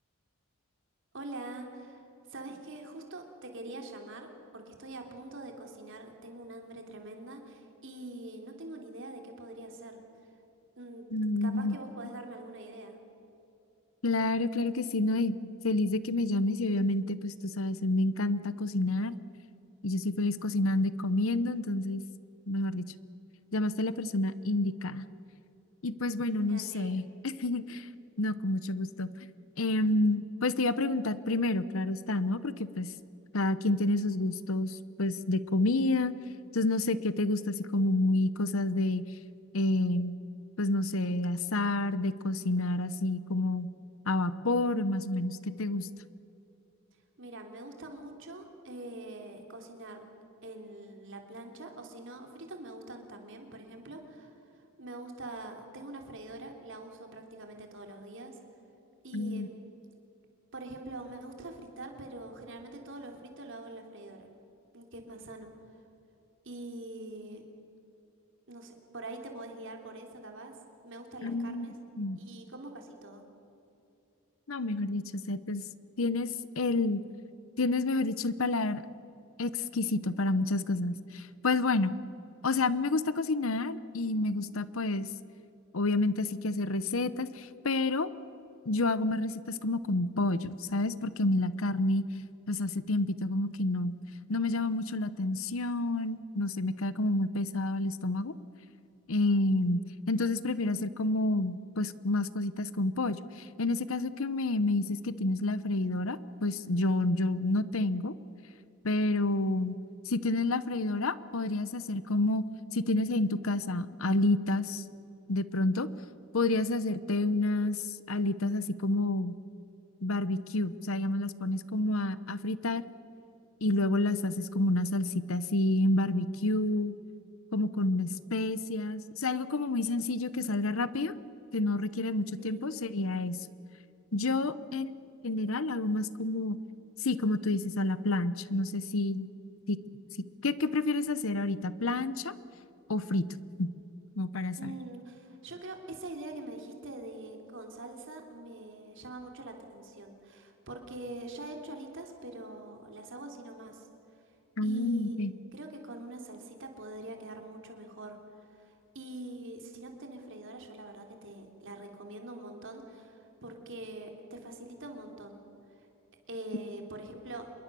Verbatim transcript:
Hola, ¿sabes qué? Justo te quería llamar porque estoy a punto de cocinar, tengo un hambre tremenda y no tengo ni idea de qué podría hacer. Mm, capaz que vos Mm, podés darme alguna idea. claro, claro que sí, ¿no? Y feliz de que me llames y obviamente, pues tú sabes, me encanta cocinar y yo soy feliz cocinando y comiendo, entonces, mejor dicho, llamaste a la persona indicada. Y pues bueno, Me no alegro. sé, no, con mucho gusto. Em, pues te iba a preguntar primero, claro está, ¿no? Porque pues cada quien tiene sus gustos, pues de comida, entonces no sé qué te gusta, así como muy cosas de, eh, pues no sé, de asar, de cocinar así como a vapor, más o menos, ¿qué te gusta? Mira, me gusta mucho eh, cocinar en la plancha o si no, fritos me gustan también, por ejemplo. Me gusta, tengo una freidora, la uso prácticamente todos los días y, Mm. por ejemplo, me gusta fritar, pero generalmente todo lo frito lo hago en la freidora, que es más sano. Y no sé, por ahí te podés guiar por eso, capaz. Me gustan las carnes Mm. y como casi todo. No, mejor dicho, o sea, pues tienes el, tienes, mejor dicho, el paladar exquisito para muchas cosas. Pues bueno, o sea, a mí me gusta cocinar y me gusta, pues, obviamente así que hacer recetas, pero yo hago más recetas como con pollo, ¿sabes? Porque a mí la carne, pues hace tiempito como que no, no me llama mucho la atención, no sé, me cae como muy pesado el estómago. Eh, entonces prefiero hacer como pues más cositas con pollo. En ese caso que me, me dices que tienes la freidora, pues yo, yo no tengo, pero si tienes la freidora, podrías hacer como si tienes ahí en tu casa alitas, de pronto, podrías hacerte unas alitas así como barbecue, o sea, digamos, las pones como a, a fritar y luego las haces como una salsita así en barbecue, como con especias, o sea, algo como muy sencillo que salga rápido, que no requiere mucho tiempo, sería eso. Yo en general hago más como, sí, como tú dices, a la plancha. No sé si, si, si- ¿qué, qué prefieres hacer ahorita, plancha o frito? Como para asar. Mm, yo creo, esa idea que me dijiste de con salsa me llama mucho la atención, porque ya he hecho alitas, pero las hago así nomás. Ah, ok. Y creo que con una salsita podría quedar mucho mejor. Y si no tenés freidora, yo la verdad que te la recomiendo un montón porque te facilita un montón. Eh, por ejemplo,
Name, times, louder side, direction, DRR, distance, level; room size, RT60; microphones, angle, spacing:
voice 1, 1.1-10.0 10.8-11.1 11.4-13.0 26.5-26.9 47.2-50.0 50.4-54.3 54.8-58.4 59.0-59.6 60.5-64.3 64.7-65.5 66.4-67.4 68.5-70.5 70.8-71.7 72.2-73.2 132.4-132.7 134.7-134.8 144.6-153.8 154.6-155.2 155.5-158.2 158.6-165.4 166.3-167.5, right 2 dB, 60° right, 3 dB, 3.3 m, -44 dB
voice 2, 11.1-11.8 14.0-19.1 19.8-22.0 22.5-22.9 23.5-25.0 25.8-27.9 28.2-29.1 29.6-32.9 33.3-36.1 36.5-39.0 39.5-40.2 40.6-43.7 44.1-45.9 59.1-59.5 71.2-72.2 74.5-75.6 76.0-77.0 77.6-78.8 79.4-82.0 82.4-85.1 85.7-88.1 88.7-92.1 92.5-94.0 94.3-98.3 99.1-108.1 108.8-109.8 110.1-112.4 112.7-114.8 115.3-115.9 116.3-119.3 120.0-122.8 123.6-126.9 127.5-131.1 131.5-133.4 134.1-134.9 135.2-136.6 137.0-139.3 139.7-139.8 140.2-142.3 142.9-143.3 143.6-143.7 144.2-144.7 154.6-155.3, left 2 dB, 70° left, 15 dB, 0.9 m, -29 dB
26.5 x 22.0 x 7.0 m, 2.9 s
head